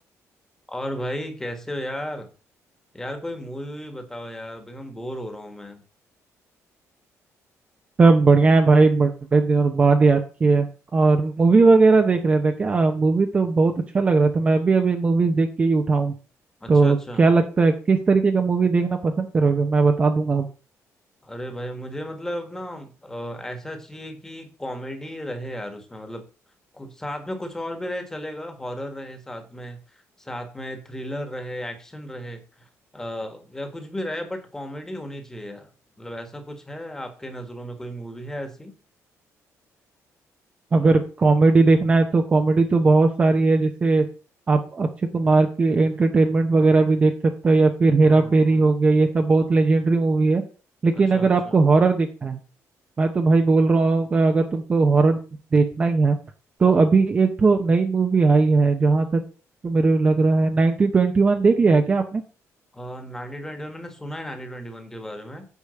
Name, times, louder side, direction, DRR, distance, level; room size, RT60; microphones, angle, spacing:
voice 1, 0.7-2.3 2.9-5.8 16.6-17.2 21.2-26.2 26.7-35.7 36.0-38.7 48.0-48.7 50.9-51.6 62.7-65.4, equal, 10° left, 6 dB, 1.6 m, -34 dB
voice 2, 8.0-16.1 16.7-20.5 40.7-44.0 44.5-44.9 45.1-47.1 47.4-50.4 50.8-52.4 53.0-55.2 55.5-56.2 56.6-59.2 59.6-62.2, right 3 dB, 25° right, 5 dB, 0.8 m, -18 dB
8.3 x 5.1 x 6.9 m, 0.36 s
cardioid pair, 170°, 6 cm